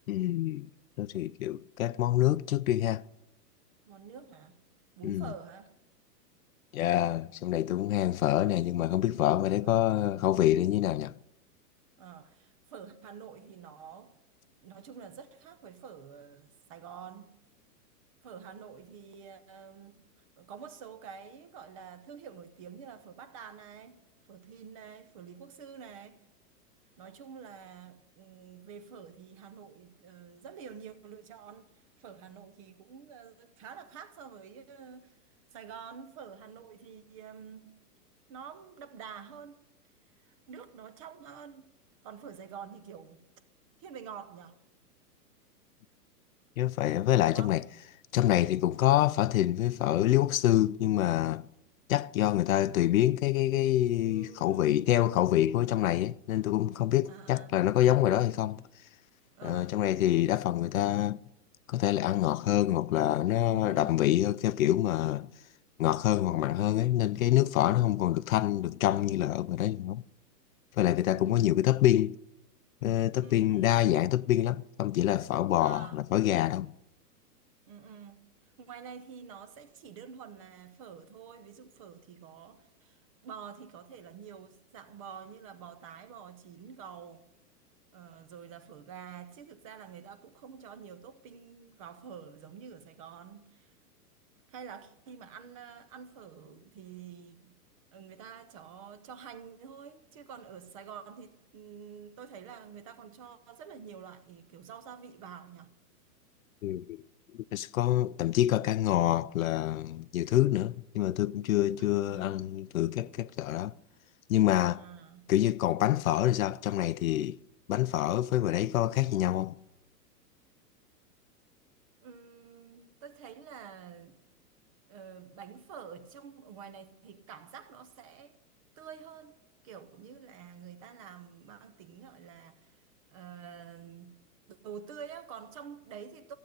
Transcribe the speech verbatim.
Ừm, thôi thì, kiểu, các món nước trước đi ha. Món nước hả? Bún Ừm. phở hả? Yeah, sau này tôi muốn ăn phở nè, nhưng mà không biết phở ngoài đấy có khẩu vị nó như thế nào nhỉ? Ờ, phở Hà Nội thì nó nói chung là rất khác với phở Sài Gòn. Phở Hà Nội thì ờ, có một số cái gọi là thương hiệu nổi tiếng như là phở Bát Đàn này, phở Thìn này, phở Lý Quốc Sư này. Nói chung là ừm, về phở thì Hà Nội ờ, rất nhiều nhiều lựa chọn. Phở Hà Nội thì cũng ờ, khá là khác so với ờ, Sài Gòn. Phở Hà Nội thì ừm, nó đậm đà hơn, nước nó trong hơn. Còn phở Sài Gòn thì kiểu thiên về ngọt nhỉ, Chứ phải với lại đúng trong không? này trong này thì cũng có phở Thìn với phở Lý Quốc Sư, nhưng mà chắc do người ta tùy biến cái cái cái Ừ, khẩu vị theo khẩu vị của trong này ấy, nên tôi cũng không biết à, chắc là nó có giống ngoài đó hay không. Ờ, à, trong này thì đa phần người ta có thể là ăn ngọt hơn, hoặc là nó đậm vị hơn theo kiểu mà ngọt hơn hoặc mặn hơn ấy, nên cái nước phở nó không còn được thanh được trong như là ở ngoài đấy nữa. Với lại người ta cũng có nhiều cái topping, ờ, ừ, topping đa dạng topping lắm, không chỉ là phở bò hoặc là à, phở gà đâu. ừ, ừ. Ngoài này thì nó sẽ chỉ đơn thuần là phở thôi. Ví dụ phở thì có bò, thì có thể là nhiều dạng bò như là bò tái, bò chín, gầu, ờ, rồi là phở gà. Chứ thực ra là người ta cũng không cho nhiều topping vào phở giống như ở Sài Gòn. Hay là khi mà ăn ờ, ăn phở thì ờ, người ta cho cho hành thôi. Chứ còn ở Sài Gòn thì ừm, tôi thấy là người ta còn cho rất là nhiều loại kiểu rau gia vị vào nhỉ. Ừ. Nó sẽ có thậm chí có cá ngọt hoặc là nhiều thứ nữa, nhưng mà tôi cũng chưa chưa ăn thử các các loại đó. Nhưng mà À. kiểu như còn bánh phở thì sao, trong này thì bánh phở với ngoài đấy có khác gì nhau không? Ừm, tôi thấy là ờ, bánh phở ở trong ở ngoài này thì cảm giác nó sẽ tươi hơn, kiểu như là người ta làm mang tính gọi là ờ, đồ tươi á. Còn trong đấy thì tôi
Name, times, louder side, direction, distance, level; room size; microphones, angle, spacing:
voice 1, 0.1-0.7 1.0-3.0 5.0-5.3 6.7-11.1 46.6-47.6 48.1-51.4 51.9-58.6 59.4-61.2 61.7-65.3 65.8-70.0 70.8-72.2 72.8-76.7 106.6-107.0 107.5-113.7 114.3-114.8 115.3-117.4 117.7-119.6, left 13 dB, 60° left, 0.6 m, -26 dB
voice 2, 3.9-4.6 5.0-5.7 9.5-9.9 12.0-14.2 14.6-17.3 18.2-20.0 20.4-24.0 24.3-26.2 27.0-35.2 35.5-37.8 38.3-39.6 40.2-41.7 42.0-43.2 43.8-44.6 47.2-47.6 54.1-54.9 57.1-57.6 59.4-59.8 63.5-64.1 71.1-71.6 73.2-73.9 75.6-76.0 77.6-78.3 78.6-87.3 87.9-93.8 94.5-97.6 97.9-105.7 111.5-112.6 114.7-115.3 122.0-124.2 124.9-128.4 128.8-129.4 129.6-132.8 133.1-134.2 134.5-136.3, right 7 dB, 20° right, 0.6 m, -48 dB
15.5 x 7.9 x 9.9 m
hypercardioid pair, 155°, 48 cm